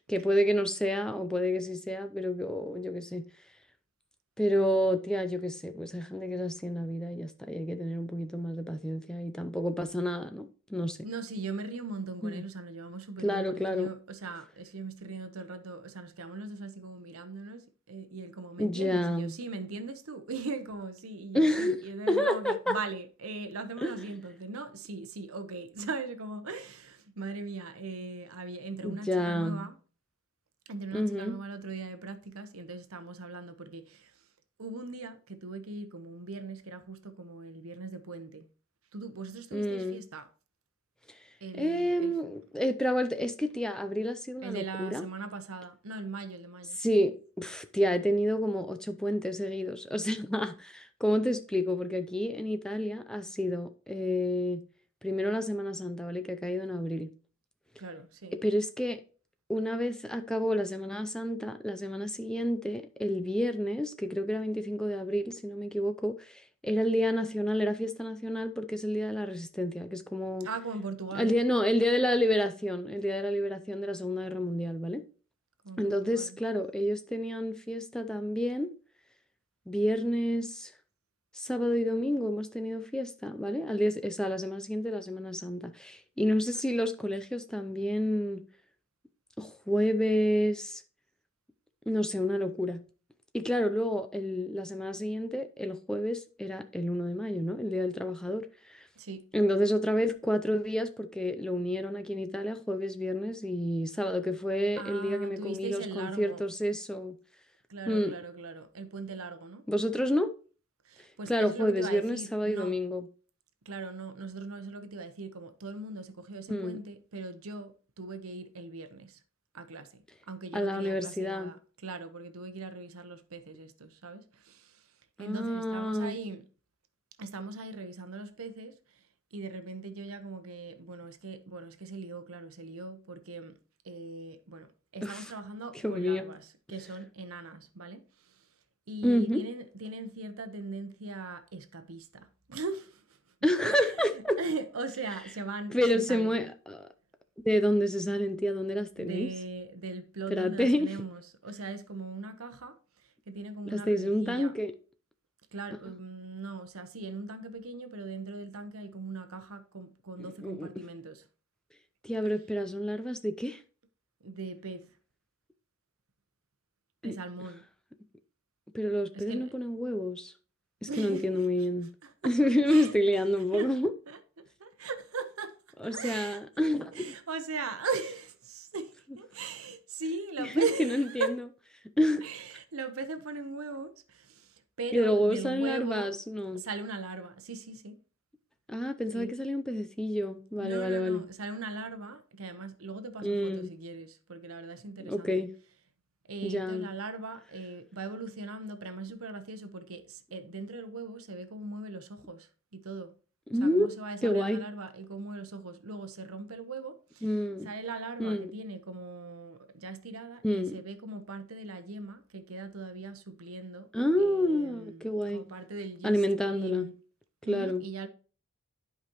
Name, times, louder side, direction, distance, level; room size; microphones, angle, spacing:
voice 1, 0.0-3.2 4.4-11.0 12.2-12.4 13.2-13.9 18.6-19.4 21.3-21.8 22.1-22.8 23.8-24.1 28.8-29.7 30.9-31.4 39.5-40.0 41.6-45.1 46.8-54.6 55.0-57.1 58.4-59.0 59.5-70.5 71.2-75.0 75.8-78.7 79.7-80.7 81.3-88.4 89.4-90.8 91.9-92.8 93.3-98.9 99.3-107.2 107.9-108.1 109.7-110.3 111.3-113.1 116.5-116.8 120.5-121.5 125.2-126.2 135.0-135.3 135.8-136.3 139.0-139.4 143.4-144.4 145.7-146.8 147.4-149.3 150.3-150.9 153.7-154.7 155.9-156.0 160.2-160.7 162.0-163.6 167.0-167.2 168.7-170.3 170.8-171.9 172.2-173.9 175.8-177.1 180.4-181.3 182.0-182.3 184.9-186.6 188.7-191.2 193.2-193.7 195.0-195.5 196.4-196.9 203.5-203.9 204.2-204.6 207.2-207.7 208.2-208.5 210.4-210.8 213.9-215.5 216.0-216.9 217.5-217.8, equal, 5° left, 0.4 m, -29 dB
voice 2, 11.0-29.7 30.7-34.1 34.6-38.5 38.9-40.3 41.4-42.1 44.4-46.8 57.8-58.3 70.4-71.4 75.6-76.4 99.0-99.2 104.8-106.4 107.7-109.6 110.9-112.8 113.7-119.2 119.5-124.8 125.2-126.4 127.2-128.8 129.3-133.6 133.8-134.7 134.9-138.0 138.9-143.0 143.6-146.4 149.0-152.7 153.3-154.5 155.5-161.2 164.2-164.9 167.0-167.6 169.1-169.5 170.9-171.4 172.0-172.9 173.5-173.7 174.1-174.2 174.6-175.6 175.8-181.3 182.2-186.1 186.5-188.0 189.1-189.3 190.6-195.4 196.3-202.5 202.7-203.1 203.6-207.3 207.6-213.9 214.2-216.9 217.4-218.1, right 3 dB, 90° right, 0.9 m, -39 dB
11.0 x 5.1 x 3.0 m
head